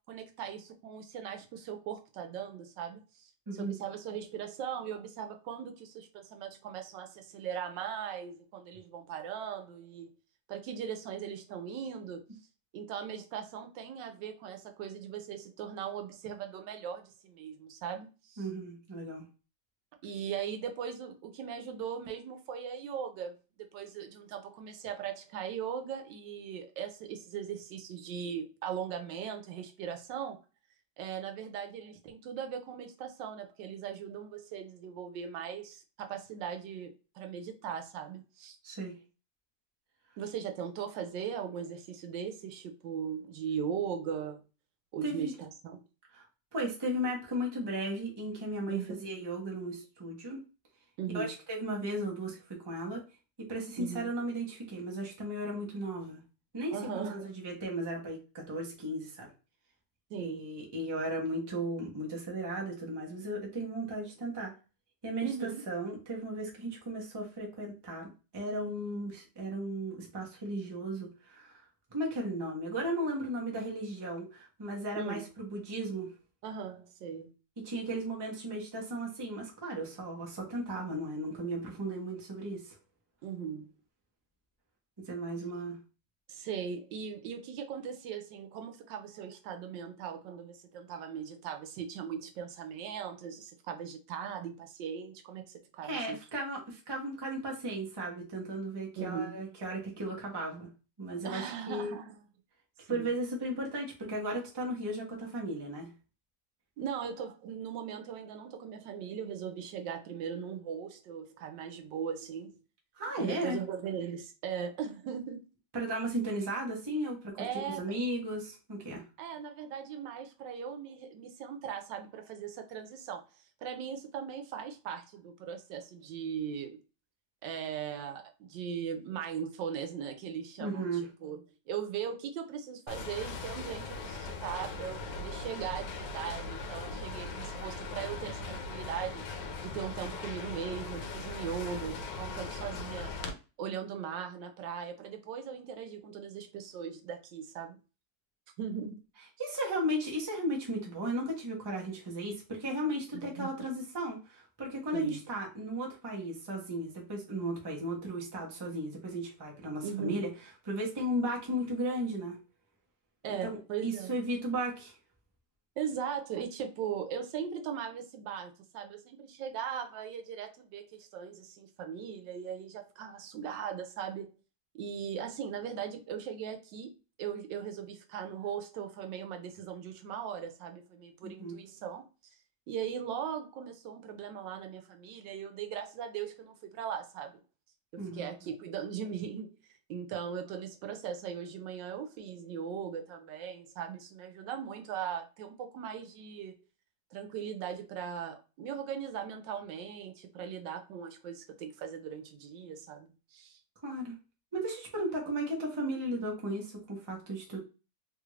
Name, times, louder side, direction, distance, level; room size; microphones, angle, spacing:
voice 1, 0.1-10.1 10.5-12.2 12.7-18.4 20.0-30.4 31.0-38.6 40.2-44.4 44.9-45.8 48.7-49.0 51.0-51.3 53.8-54.1 56.7-57.3 60.1-60.5 65.2-65.6 75.0-75.3 76.4-77.3 83.2-83.7 86.3-96.2 99.0-99.4 101.2-102.2 102.9-103.1 106.8-112.6 113.2-115.4 117.4-118.0 119.2-123.2 123.6-126.8 127.4-130.9 131.2-139.3 139.6-143.1 143.6-147.8 148.6-149.0 153.2-153.5 154.9-155.2 159.8-160.2 163.2-164.2 165.8-174.3 174.8-176.9 177.2-182.1 182.7-187.4 187.9-189.5 189.9-196.6 197.1-203.6, right 8 dB, 90° right, 1.3 m, -39 dB
voice 2, 18.4-19.2 38.6-38.9 45.0-45.3 46.1-46.2 46.5-50.4 51.1-53.0 53.4-56.2 56.5-59.3 60.2-64.5 65.0-71.6 71.9-76.1 77.6-82.8 85.0-85.8 95.8-100.7 101.0-102.0 102.9-105.9 113.0-113.6 115.7-119.1 130.6-131.1 149.4-160.3 160.7-162.4 163.2-163.6 163.8-164.9 181.2-181.6 188.0-188.3 203.8-204.2 204.5-207.6, right 1 dB, 25° right, 0.5 m, -35 dB
sound 1, 132.9-143.3, left 3 dB, 75° left, 1.2 m, -40 dB
3.3 x 2.4 x 3.1 m
omnidirectional pair, 1.9 m